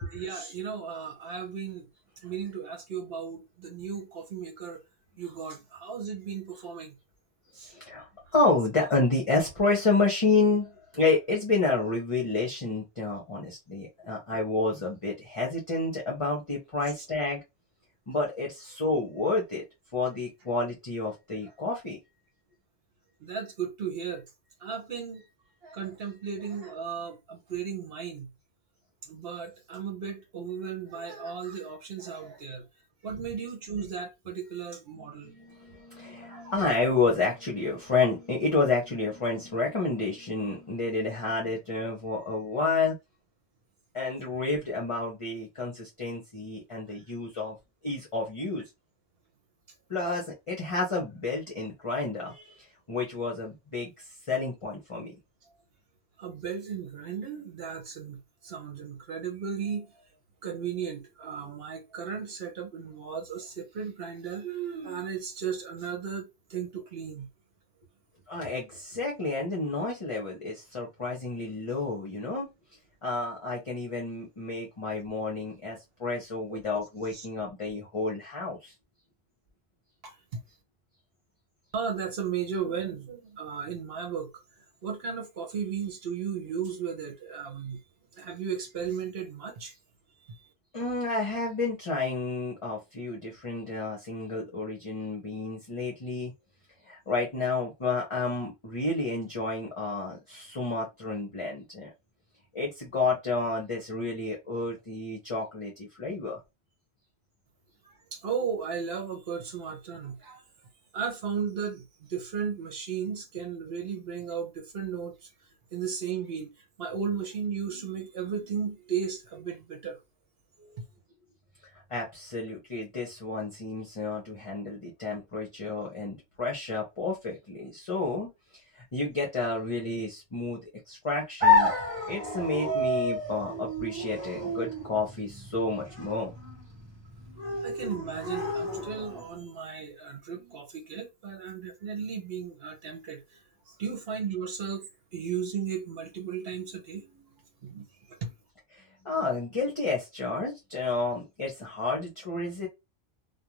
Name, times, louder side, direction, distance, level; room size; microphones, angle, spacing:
voice 1, 0.0-1.9 2.2-4.8 5.2-6.9 7.5-7.7 23.2-24.2 24.6-25.2 25.6-28.3 29.0-32.6 33.0-35.3 36.2-36.5 56.2-59.9 60.4-67.3 77.1-77.3 80.0-80.1 81.7-84.3 84.8-87.8 88.1-89.7 108.1-110.4 110.9-111.8 112.1-115.3 115.7-116.5 116.8-120.0 120.6-120.8 137.5-143.2 143.7-144.9 145.1-147.3 147.6-147.8 148.2-148.3, right 7 dB, 70° right, 1.0 m, -35 dB
voice 2, 7.7-17.4 18.1-19.6 19.9-22.0 35.0-43.0 43.9-47.6 47.8-48.6 49.9-55.1 68.3-72.5 73.0-78.7 90.7-96.3 96.9-101.9 102.5-106.4 121.9-128.3 128.9-130.6 130.9-131.7 132.1-136.3 148.7-152.7, left 3 dB, 35° left, 0.7 m, -30 dB
sound 1, 131.4-139.4, left 3 dB, 30° right, 0.8 m, -29 dB
2.4 x 2.2 x 2.9 m
omnidirectional pair, 1.0 m